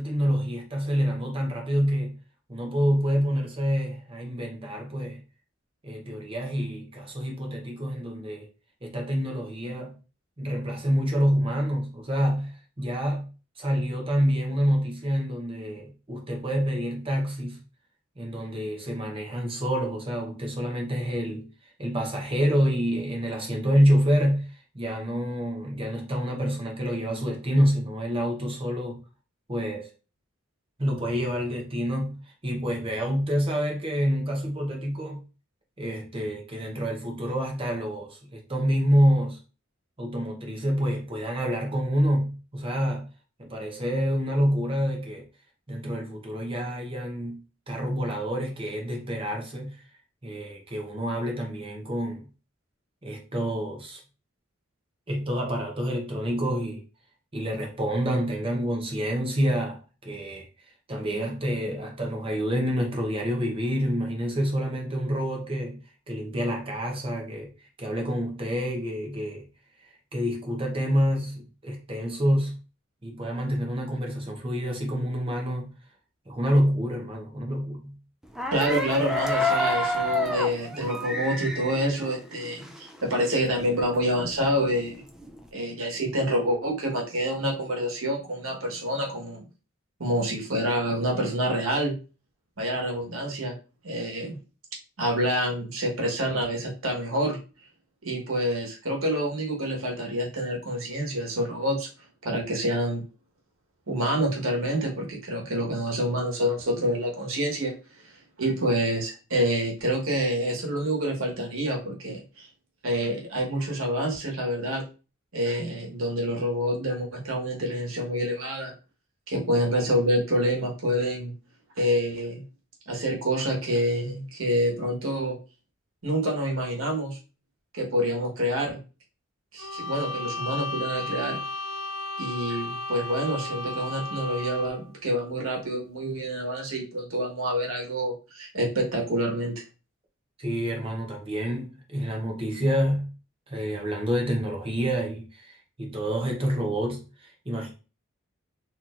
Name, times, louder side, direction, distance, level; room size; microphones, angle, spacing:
voice 1, 0.0-2.2 2.5-5.2 5.8-8.5 8.8-10.0 10.4-13.3 13.6-17.6 18.2-21.5 21.8-29.0 29.5-29.9 30.8-35.2 35.8-39.4 40.0-43.1 43.4-45.3 45.7-49.8 50.2-52.3 53.0-54.0 55.1-56.8 57.3-60.5 60.9-65.8 66.1-67.5 67.8-69.5 69.8-72.6 73.0-75.7 76.3-78.0 140.4-143.1 143.5-147.7, equal, 25° right, 0.8 m, -27 dB
sound 1, 78.4-83.0 83.3-83.4 83.6-85.4, left 1 dB, 5° right, 0.3 m, -29 dB
voice 2, 78.5-85.0 85.5-89.4 90.0-92.0 92.6-93.6 93.8-94.4 95.0-97.4 98.0-101.9 102.2-103.0 103.9-107.7 108.4-112.5 112.8-114.8 115.3-118.7 119.3-121.3 121.8-122.4 122.9-125.4 126.0-127.2 127.7-128.8 129.5-131.4 132.2-139.6, equal, 85° right, 1.3 m, -27 dB
sound 2, 129.6-134.9, left 2 dB, 80° left, 0.8 m, -34 dB
4.3 x 2.9 x 2.4 m
head